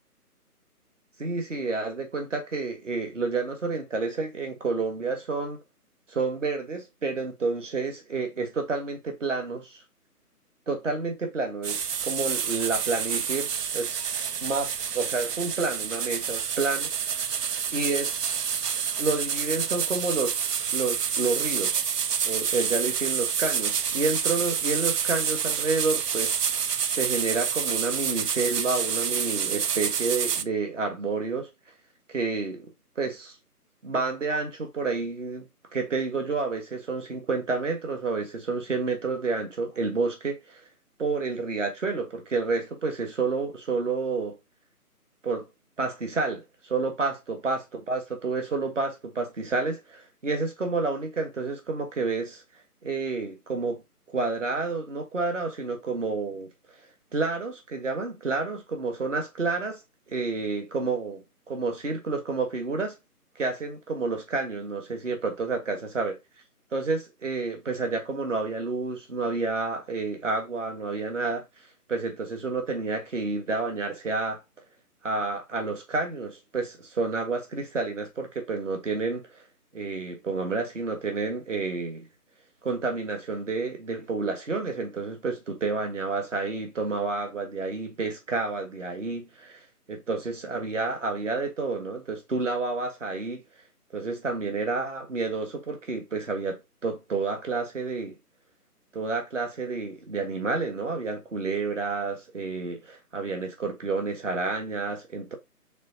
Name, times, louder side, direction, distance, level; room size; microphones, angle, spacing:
voice 1, 1.2-5.6 6.1-9.8 10.7-14.1 14.4-17.3 17.7-18.3 19.0-21.9 22.2-26.4 26.9-31.5 32.1-32.7 33.0-33.3 33.8-40.6 41.0-44.4 45.2-45.5 45.8-52.4 52.8-53.8 54.1-56.5 57.1-59.8 60.1-63.0 63.4-66.1 66.7-71.4 71.9-74.4 75.0-79.4 79.7-82.1 82.6-89.6 89.9-93.4 93.9-98.2 98.9-105.3, right 3 dB, 50° right, 1.3 m, -30 dB
sound 1, 11.6-30.4, right 7 dB, 80° right, 0.6 m, -28 dB
3.7 x 3.4 x 2.8 m
figure-of-eight pair, 150°, 46 cm